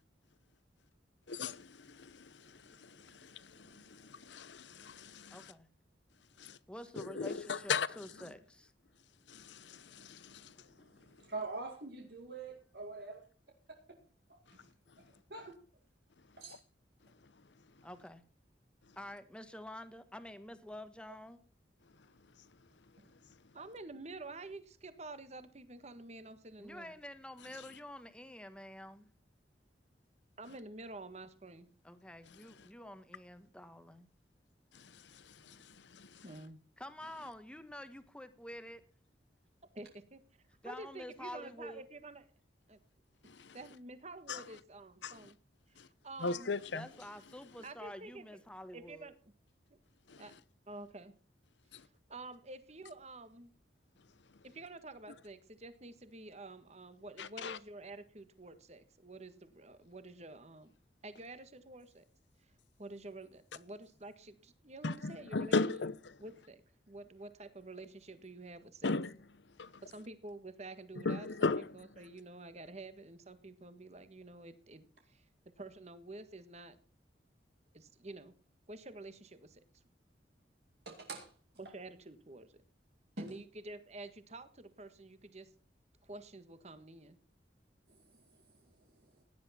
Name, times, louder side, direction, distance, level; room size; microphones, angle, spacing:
voice 1, 1.3-1.7 2.0-2.1 4.3-5.4 6.4-6.5 7.0-7.9 9.3-10.4 44.3-44.4 45.0-45.1 46.2-46.8 57.2-57.6 64.8-65.9 68.8-69.1 69.6-69.7 71.0-71.7, left 4 dB, 80° left, 0.8 m, -35 dB
voice 2, 5.3-5.7 6.7-8.7 17.8-18.2 19.0-21.4 26.6-29.1 31.8-34.1 36.8-38.8 40.6-41.8 46.7-49.1, left 1 dB, 5° left, 1.3 m, -48 dB
voice 3, 11.3-13.2 14.3-14.4 15.0-15.6 16.4-16.6 23.0-23.1 80.9-81.3 83.2-83.3, right 3 dB, 60° right, 2.2 m, -44 dB
voice 4, 23.5-26.9 30.4-31.7 36.2-36.6 39.7-40.2 40.6-42.2 42.7-42.8 43.5-45.4 45.7-46.5 47.6-48.2 48.7-49.1 49.7-49.8 50.2-50.3 50.7-51.1 52.1-53.5 54.5-60.7 61.0-62.0 62.8-65.6 66.2-66.6 66.9-68.9 69.8-75.3 75.6-76.8 77.7-78.3 78.7-79.6 81.6-82.5 83.2-85.5 86.0-87.2, right 2 dB, 40° right, 1.5 m, -49 dB
16.5 x 10.5 x 4.3 m
head